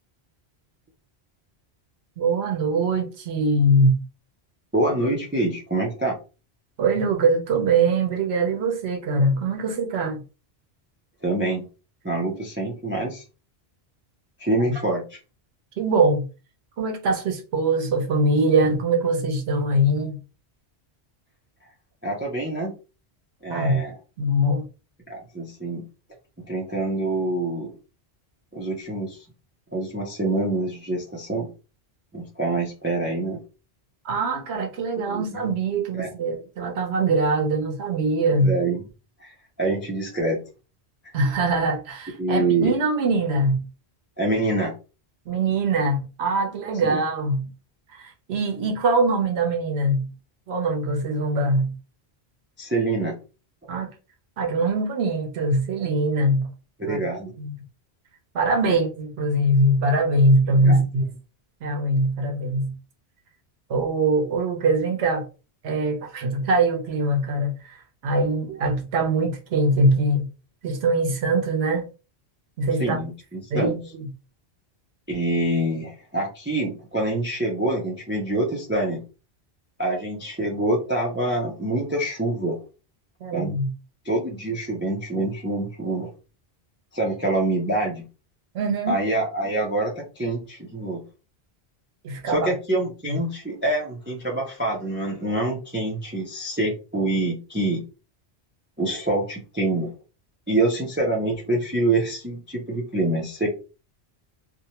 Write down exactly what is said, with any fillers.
Boa noite. Boa noite, Kate. Como é que tá? Oi, Lucas, eu tô bem, obrigada. E você, cara? Como é que você tá? Também. Na luta sempre, mas firme e forte. Que bom. Como é que tá sua esposa, sua família? Como é que vocês estão aí? Ela tá bem, né? Ah, É, bom. assim, enfrentando os últimos, as últimas semanas de gestação. Vamos ficar na espera aí, né? Ah, cara, que legal, não sabia que É, você, que ela tava grávida, não mas sabia. aí a gente discreto. É E menino ou menina? é menina, Menina. Ah, que sim. legal. E, e qual o nome da menina? Qual o nome que vocês vão dar? Celina, Ah, que, ah, que nome bonito, Celina. Ah, obrigado. parabéns, inclusive, parabéns para Obrigado. vocês. Realmente, parabéns. Ô, ô Lucas, vem cá. É, como é que tá aí o clima, cara? Aí, aqui tá muito quente aqui. Vocês estão em Santos, né? Não sei se tá Seguinte, estamos. frio. E aqui, quando a gente chegou, a gente veio de outra cidade. A gente chegou, tava muita chuva. Então, Caramba. todo dia chovendo, chovendo, chovendo, chovendo. Sabe aquela umidade? Uhum. Aí, a- aí agora tá quente de novo. E Só que ficava. aqui é um quente, é um quente abafado, não é, não é um quente seco e que o sol te queima. E eu, sinceramente, prefiro esse tipo de clima, é seco.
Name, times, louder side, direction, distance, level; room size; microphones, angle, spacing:
voice 1, 2.2-4.0 6.8-10.2 14.7-14.8 15.8-16.3 16.8-20.2 23.5-23.8 24.2-24.6 34.0-38.6 41.1-43.6 45.3-47.5 47.9-50.1 50.5-51.7 53.7-53.9 54.4-56.5 56.9-57.1 57.4-57.5 58.3-61.1 61.6-62.7 63.7-65.2 65.6-67.8 68.0-70.3 70.6-71.9 72.6-73.0 73.5-74.1 83.2-83.7 88.5-89.0 92.0-92.5 93.1-93.2, right 2 dB, 75° right, 0.9 m, -22 dB
voice 2, 4.7-6.2 11.2-11.6 12.0-13.2 14.4-15.2 22.0-22.7 23.4-24.0 25.1-25.8 26.5-27.7 28.5-29.2 29.7-31.5 32.1-33.4 35.1-35.4 36.0-36.1 38.4-38.8 39.2-40.4 42.2-42.7 44.2-44.7 46.8-47.0 52.6-53.1 56.8-57.3 58.7-58.8 60.5-60.8 72.8-73.8 75.1-79.0 79.8-82.6 83.3-83.6 84.0-86.1 86.9-88.0 88.9-91.0 92.3-97.8 98.8-99.9 100.5-103.5, right 2 dB, 20° right, 0.3 m, -26 dB
2.6 x 2.1 x 2.8 m
omnidirectional pair, 1.1 m